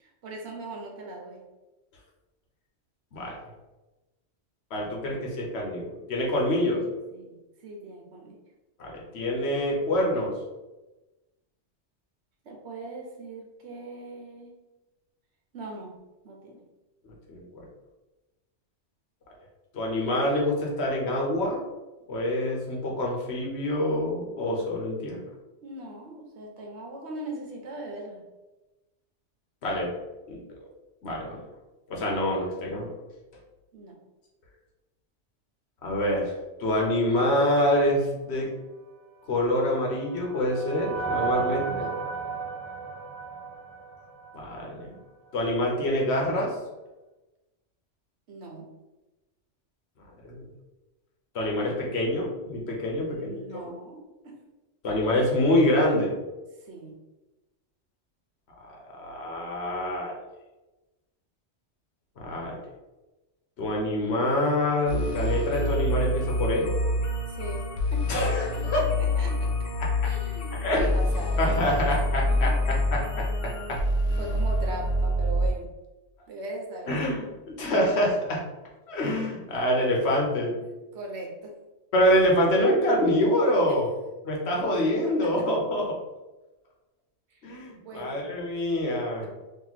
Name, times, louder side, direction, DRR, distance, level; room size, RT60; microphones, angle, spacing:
voice 1, 0.0-1.4 6.8-8.4 12.4-14.5 15.5-15.9 16.2-16.6 25.6-28.2 33.7-34.0 41.2-41.9 48.3-48.7 52.9-54.4 56.6-56.9 67.3-68.2 68.6-69.5 70.0-71.4 72.3-72.6 74.2-75.7 76.3-77.0 79.5-79.6 80.6-81.6 83.7-83.8 85.2-85.3 87.3-87.4 87.8-88.3 89.2-89.3, right 2 dB, 70° right, 0 dB, 1.1 m, -40 dB
voice 2, 4.7-6.8 8.8-10.3 17.3-17.6 19.7-21.6 22.1-25.2 29.6-29.9 30.3-30.4 31.0-31.4 31.9-32.9 35.8-36.3 36.6-38.5 39.3-41.9 44.3-45.0 45.3-46.5 50.2-50.4 51.3-53.7 54.8-56.1 58.6-60.1 62.2-62.6 63.6-66.7 68.1-68.8 69.8-70.1 70.5-70.9 71.4-73.8 76.9-78.4 78.9-80.5 81.9-83.9 84.2-85.9 87.4-89.3, left 1 dB, 65° left, -1 dB, 1.2 m, -26 dB
sound 1, 39.3-44.6, right 5 dB, 5° left, 0.8 m, -34 dB
sound 2, 64.9-75.5, left 1 dB, 90° left, 1.1 m, -26 dB
3.0 x 2.8 x 4.0 m, 1.1 s
omnidirectional pair, 1.2 m